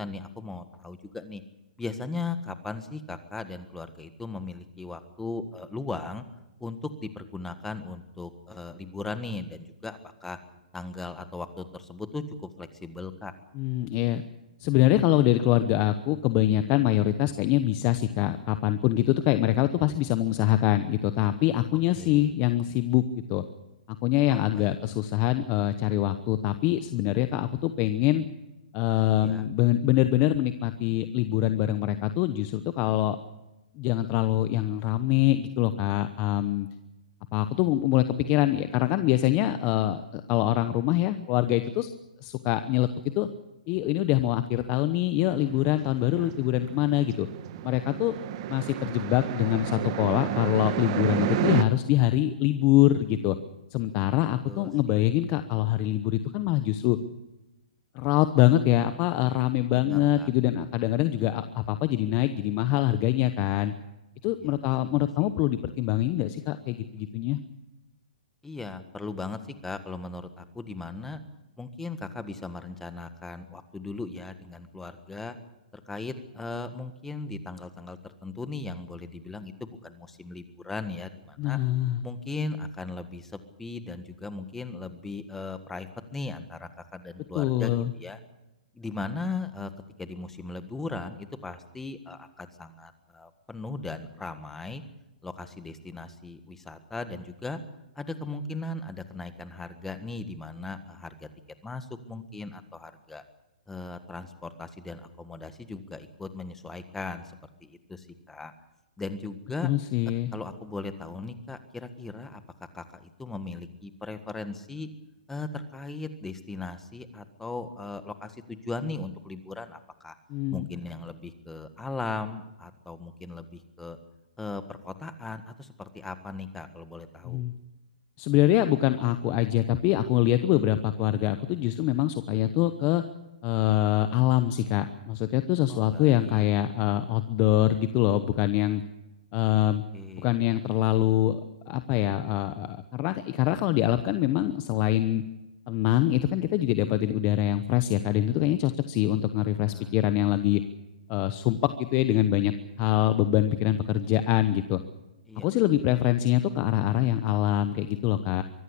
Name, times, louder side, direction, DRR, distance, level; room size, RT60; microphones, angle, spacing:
voice 1, 0.0-1.4 1.8-6.2 6.6-10.4 10.7-13.3 22.0-22.4 24.3-24.7 29.2-29.5 37.4-37.6 46.1-46.3 54.5-55.1 59.8-60.3 64.4-64.5 64.8-65.3 68.4-71.2 71.6-75.4 75.7-81.6 82.0-88.2 88.7-89.7 90.0-94.8 95.2-97.6 97.9-101.3 101.6-103.2 103.7-107.3 107.6-108.5 109.0-109.7 110.3-112.4 112.7-114.9 115.3-120.2 120.5-124.0 124.4-127.4 135.7-136.4 139.9-140.4 149.5-149.9 155.3-155.5, left 3 dB, 5° left, 10 dB, 1.6 m, -38 dB
voice 2, 13.5-14.2 14.6-23.0 23.3-23.4 24.0-28.3 28.7-33.2 33.8-36.7 37.3-41.9 42.2-42.9 43.1-43.3 43.7-47.3 47.6-48.1 48.5-53.4 53.7-57.0 57.9-63.7 64.2-67.4 81.4-82.0 87.3-87.9 109.6-110.3 120.3-120.7 127.2-127.5 128.2-133.0 133.4-138.8 139.3-139.8 140.2-141.4 141.7-145.2 145.7-150.6 151.1-152.5 152.8-154.8 155.4-158.4, left 14 dB, 30° left, 11 dB, 0.9 m, -24 dB
sound 1, 45.2-51.6, right 12 dB, 40° right, 1.3 m, -31 dB
24.0 x 14.5 x 8.5 m, 0.97 s
hypercardioid pair, 150°, 4 cm